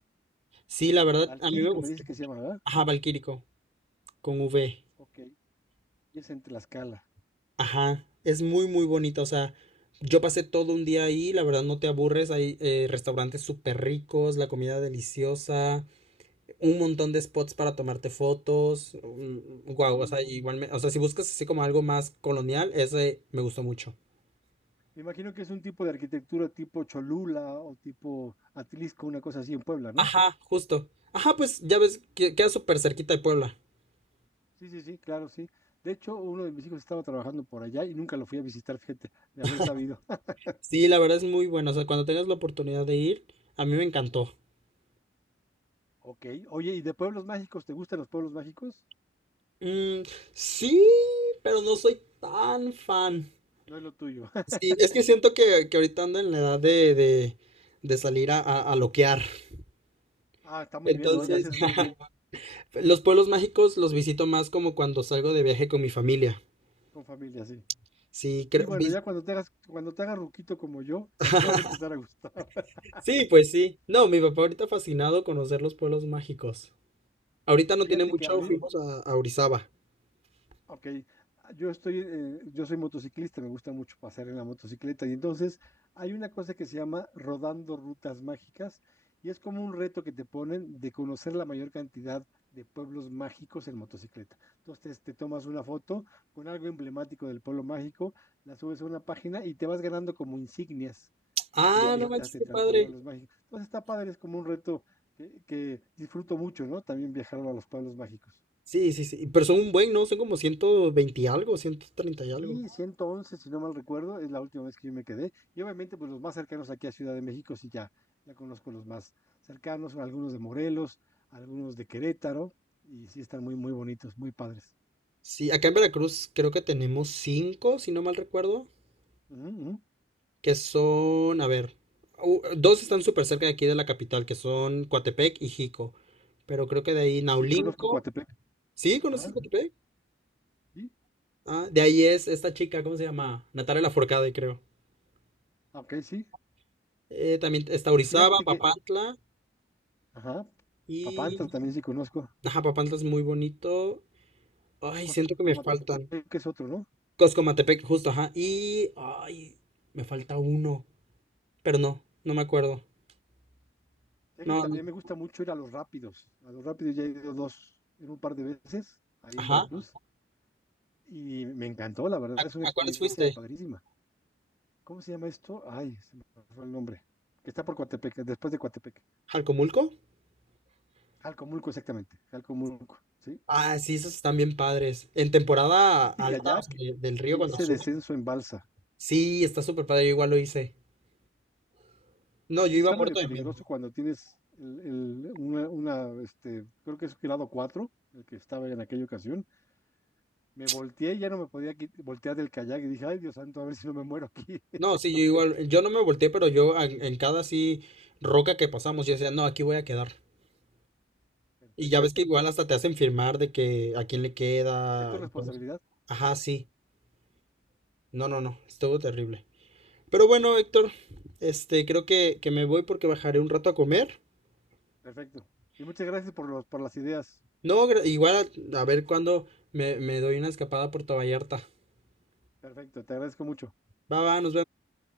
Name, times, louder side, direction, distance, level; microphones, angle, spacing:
voice 1, 0.7-1.9 2.7-3.4 4.2-4.8 7.6-9.5 10.0-15.9 16.6-23.9 30.0-30.9 31.1-33.5 39.4-39.7 40.7-43.2 43.6-44.3 49.6-53.3 54.6-57.3 57.8-59.6 60.9-61.9 62.3-66.4 68.1-68.9 71.2-71.8 73.1-76.7 77.5-79.7 101.5-102.9 108.7-112.6 125.3-128.7 130.4-131.7 132.2-135.9 136.5-138.0 138.8-139.7 141.5-144.6 147.1-149.2 150.9-151.7 152.4-154.0 154.8-156.1 157.2-159.5 159.9-160.8 161.6-162.0 162.2-162.8 164.4-164.8 169.4-169.7 172.8-173.3 179.3-180.0 183.5-187.6 189.0-190.7 192.5-193.4 200.7-200.8 204.8-207.9 208.2-210.1 211.8-215.5 216.1-216.6 218.1-219.4 220.1-221.0 221.4-224.2 227.6-229.5 229.7-231.7 234.1-234.6, right 1 dB, 35° right, 3.8 m, -25 dB
voice 2, 1.3-2.6 5.1-5.3 6.1-7.0 19.9-20.2 25.0-30.1 34.6-35.5 35.8-39.0 39.4-40.6 46.0-48.8 53.7-54.6 60.4-61.9 66.9-67.6 68.6-72.1 72.3-73.0 77.9-78.5 80.7-81.0 81.4-85.7 86.0-88.8 89.2-92.2 92.5-94.2 94.7-101.0 101.7-103.3 103.5-104.8 105.2-108.2 112.3-115.3 115.6-117.9 118.3-119.1 119.5-120.9 121.3-122.5 122.8-124.6 129.3-129.8 137.4-138.2 139.1-139.3 140.7-140.9 145.7-146.2 148.1-148.6 150.1-150.5 151.0-152.3 155.1-155.2 155.4-155.6 156.1-156.8 164.4-167.7 168.0-168.9 169.2-169.9 171.1-173.8 174.9-176.2 176.5-177.0 177.4-178.9 181.2-182.0 182.3-183.4 186.0-186.7 187.3-188.6 192.7-194.3 194.6-197.9 198.1-199.4 200.6-204.8 211.8-211.9 215.1-215.8 225.0-225.4 225.8-227.3 232.6-233.7, equal, 15° left, 2.4 m, -36 dB
head